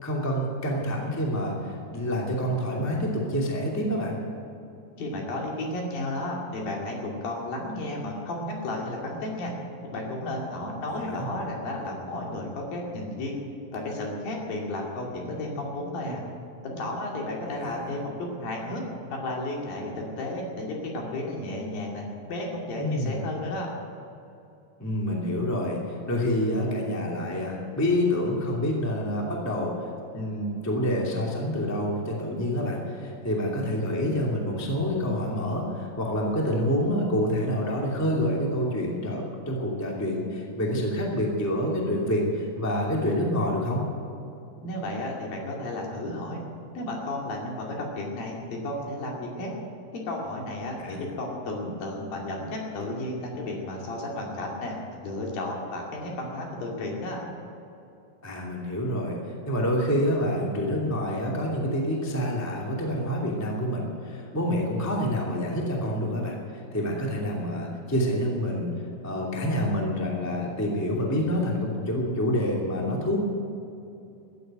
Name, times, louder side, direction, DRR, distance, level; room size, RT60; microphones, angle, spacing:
voice 1, 0.0-4.2 10.9-11.3 17.5-17.9 22.8-23.2 24.8-25.8 26.0-29.7 30.1-43.8 50.8-51.0 58.2-59.2 59.4-68.7 69.0-73.2, equal, 15° left, -2 dB, 0.5 m, -27 dB
voice 2, 5.0-9.5 9.8-13.4 13.7-16.2 16.6-18.8 19.1-22.0 22.3-23.7 44.6-46.4 46.7-49.5 49.9-54.8 55.0-57.3, left 1 dB, 50° left, -1 dB, 3.8 m, -33 dB
14.5 x 10.0 x 9.1 m, 2.7 s
omnidirectional pair, 5.7 m